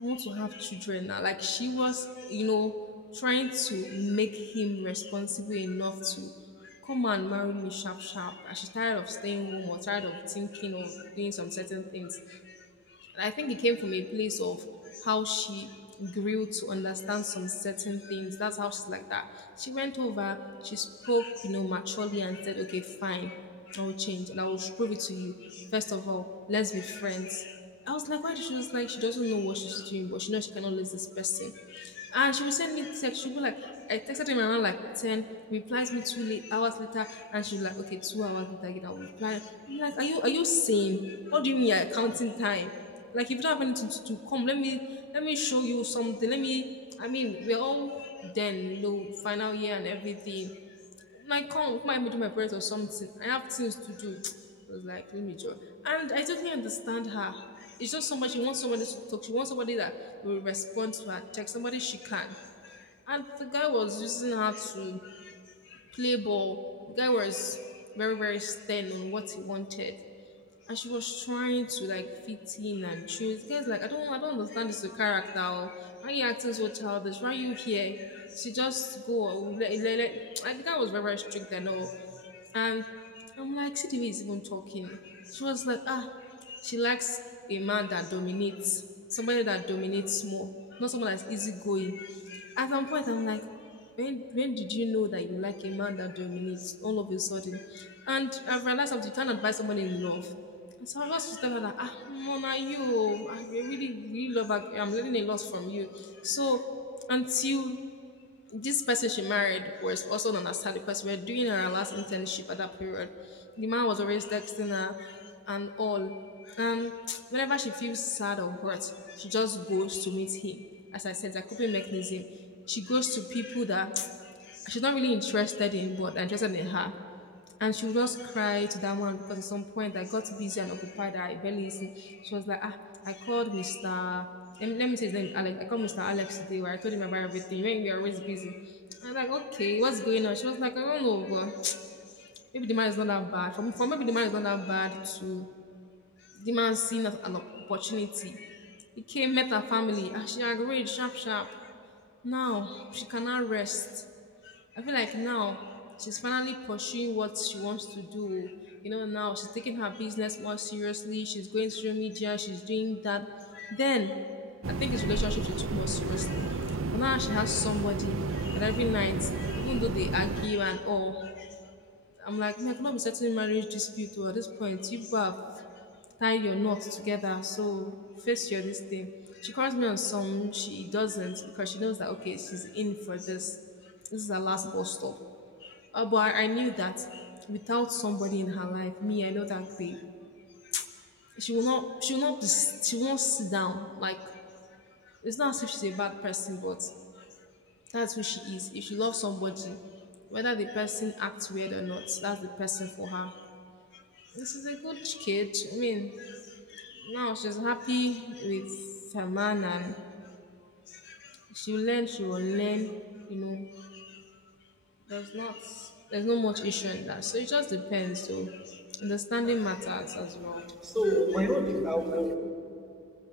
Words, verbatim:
want to have children now. Like she was, you know, trying to make him responsible enough to come and marry me sharp sharp. And she's tired of staying home or tired of thinking of doing some certain things. And I think it came from a place of how she grew to understand some certain things. That's how she's like that. She went over, she spoke, you know, maturely and said, okay, fine, I'll change and I will prove it to you. First of all, let's be friends. I was like, why did she just like she doesn't know what she's doing, but she knows she cannot lose this person. And she would send me text. She'd be like, I texted him around like ten, replies me two late hours later, and she'd be like, okay, two hours later again, I'll reply. I'm like, are you are you sane? What do you mean you're counting time? Like if you don't have anything to do, come, let me let me show you something. Let me I mean, we're all then, you know, final year and everything. Like, come, come and do my prayers or something. I have things to do. I was like, let me join. And I totally understand her. It's just somebody, she wants somebody to talk. She wants somebody that will respond to her text, somebody she can. And the guy was using her to play ball. The guy was very, very stern on what he wanted. And she was trying to like fit in and choose. Guys, like I don't, I don't understand this character. Or why are you acting so childish? Why are you here? She just go. Let, let, let. And the guy was very, very strict and all. And I'm like, see the way he's even talking. She was like, ah, she likes a man that dominates, somebody that dominates more, not someone that's easygoing. At some point, I'm like, when, when did you know that you like a man that dominates all of a sudden? And I've realized something, you can't advise someone in love. And so I was to tell her that, ah, Mona, you, I really, really love her. I'm learning a lot from you. So until this person she married was also known as her because we were doing our last internship at that period. The man was always texting her and all. And whenever she feels sad or hurt, she just goes to meet him. As I said, a coping mechanism. She goes to people that she's not really interested in, but are interested in her. And she would just cry to that one because at some point I got busy and occupied that I barely listened. She was like, ah, I called Mister Let me, let me say his name, Alex. I called Mister Alex today where I told him about everything. When we were always busy. I was like, okay, what's going on? She was like, I don't know, but maybe the man is not that bad. For me, for maybe the man is not that bad to the man seen as an opportunity. He came, met her family, and she agreed, sharp, sharp. Now she cannot rest. I feel like now she's finally pursuing what she wants to do. You know, now she's taking her business more seriously. She's going through media. She's doing that. Then I think his relationship she took more seriously. But now she has somebody that every night, even though they argue and all, I'm like, man, I cannot be settling marriage dispute or at this point. You people have tied your knots together, so face your this thing. She calls me on some, she doesn't because she knows that okay, she's in for this. This is her last bus stop. Uh, but I, I knew that without somebody in her life, me, I know that babe, she will not, she will not, be, she will not sit down. Like it's not as if she's a bad person, but that's who she is. If she loves somebody, whether the person acts weird or not, that's the person for her. This is a good kid. I mean, now she's happy with her man and she'll learn, she will learn, you know. There's not there's no much issue in that. So it just depends. So understanding matters as well. So my own is how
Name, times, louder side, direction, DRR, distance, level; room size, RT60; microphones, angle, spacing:
voice 1, 0.0-2.7 3.2-6.3 6.9-12.1 13.2-14.6 15.0-15.7 16.0-19.2 19.6-20.4 20.7-23.3 23.7-25.3 25.7-27.5 27.9-34.8 35.0-35.2 35.5-37.8 38.0-39.4 39.7-42.7 43.1-44.8 45.1-46.6 47.0-50.5 51.3-52.9 53.2-54.2 54.7-55.5 55.8-57.4 57.8-58.9 59.2-59.9 60.2-62.3 63.1-65.0 66.0-66.6 67.0-67.6 68.0-69.9 70.7-75.7 76.0-81.9 82.5-82.8 83.4-85.0 85.3-86.1 86.5-87.1 87.5-88.8 89.1-90.5 90.8-93.4 94.0-100.2 100.9-105.9 106.2-106.6 107.1-107.8 108.5-113.1 113.6-114.9 115.5-116.1 116.6-118.9 119.2-120.6 120.9-122.2 122.7-124.1 124.7-126.9 127.6-131.9 132.3-132.7 133.0-134.2 134.6-138.5 139.0-141.8 142.5-145.5 146.4-147.4 147.7-148.5 149.1-151.5 152.2-153.8 154.8-155.6 156.0-158.5 158.8-163.2 163.5-164.2 164.8-166.5 166.9-168.2 168.4-171.2 172.2-175.4 176.2-177.9 178.3-179.1 179.4-183.5 184.1-185.1 185.9-187.2 187.5-190.0 190.7-190.8 191.4-194.2 195.2-196.8 197.9-199.8 200.3-203.3 204.3-206.1 206.7-208.6 209.1-209.9 211.1-211.2 211.5-212.9 213.3-213.7 215.1-218.5 219.0-220.6, left 3 dB, 60° left, 8 dB, 1.2 m, -31 dB
sound 1, 164.6-170.5, right 3 dB, 80° right, 0.8 m, -32 dB
voice 2, 220.8-222.3, equal, ahead, 3 dB, 3.0 m, -27 dB
28.5 x 21.0 x 8.0 m, 2.5 s
head